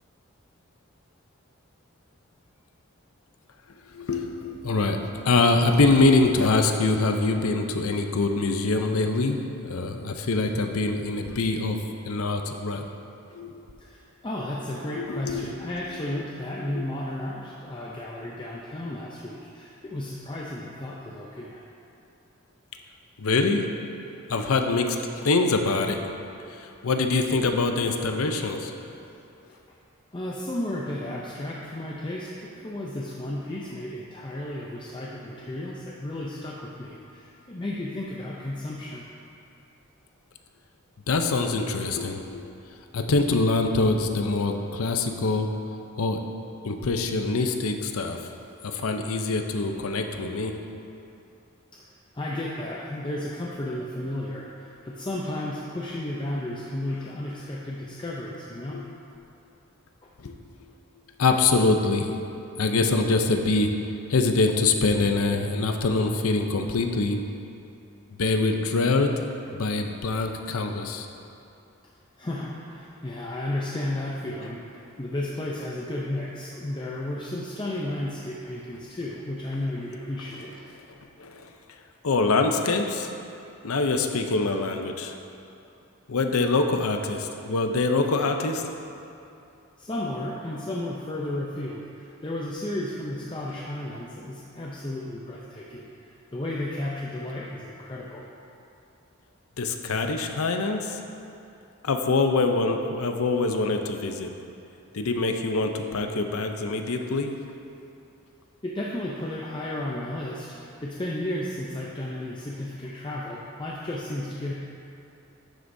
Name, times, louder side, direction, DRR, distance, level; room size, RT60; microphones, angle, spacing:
voice 1, 3.9-12.8 13.3-13.5 15.0-15.6 16.7-16.9 23.2-23.7 24.3-26.1 26.5-28.7 41.1-42.5 42.9-45.5 46.0-46.2 46.6-48.3 48.6-50.6 58.7-58.9 60.2-60.4 61.2-62.2 62.6-63.7 64.1-67.2 68.2-71.1 81.2-81.5 82.0-83.1 83.6-85.1 86.1-88.6 99.6-101.0 101.8-104.3 104.9-107.3, left 3 dB, 85° left, 5 dB, 0.6 m, -24 dB
voice 2, 13.8-21.6 30.1-39.1 51.7-51.8 52.1-58.8 72.2-80.7 89.8-98.3 108.6-114.5, left 1 dB, 20° left, -4 dB, 0.5 m, -33 dB
11.5 x 8.0 x 2.7 m, 2.7 s
head